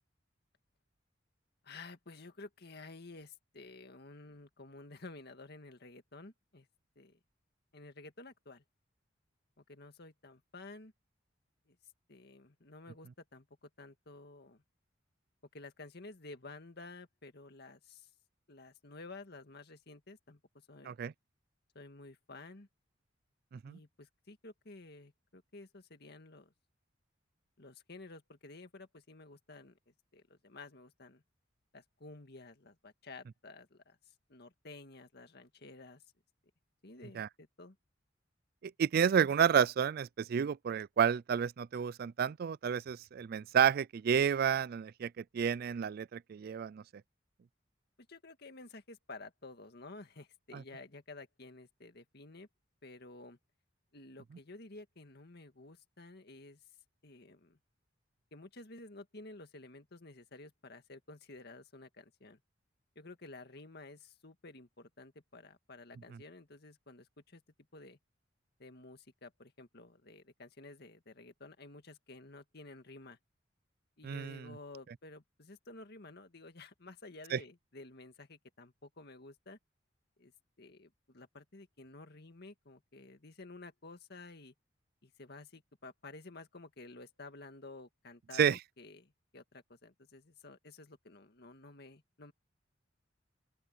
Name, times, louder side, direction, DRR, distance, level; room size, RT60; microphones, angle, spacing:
voice 1, 1.6-6.7 7.0-7.2 7.7-8.6 9.6-10.9 11.7-11.8 12.1-14.6 15.5-18.1 18.5-20.4 20.7-21.0 21.8-22.7 23.7-26.5 27.6-31.2 31.7-36.0 36.8-37.8 48.1-52.5 52.8-53.4 53.9-56.6 57.0-57.6 58.3-62.4 63.0-67.4 67.7-68.0 68.6-73.2 74.0-79.6 80.2-80.3 80.6-84.5 85.0-92.3, left 2 dB, 60° left, 1.9 m, -52 dB
voice 2, 38.6-46.8 50.5-50.6 74.0-74.4 77.3-77.4 88.4-88.6, right 8 dB, 55° right, 0.3 m, -30 dB
open air
head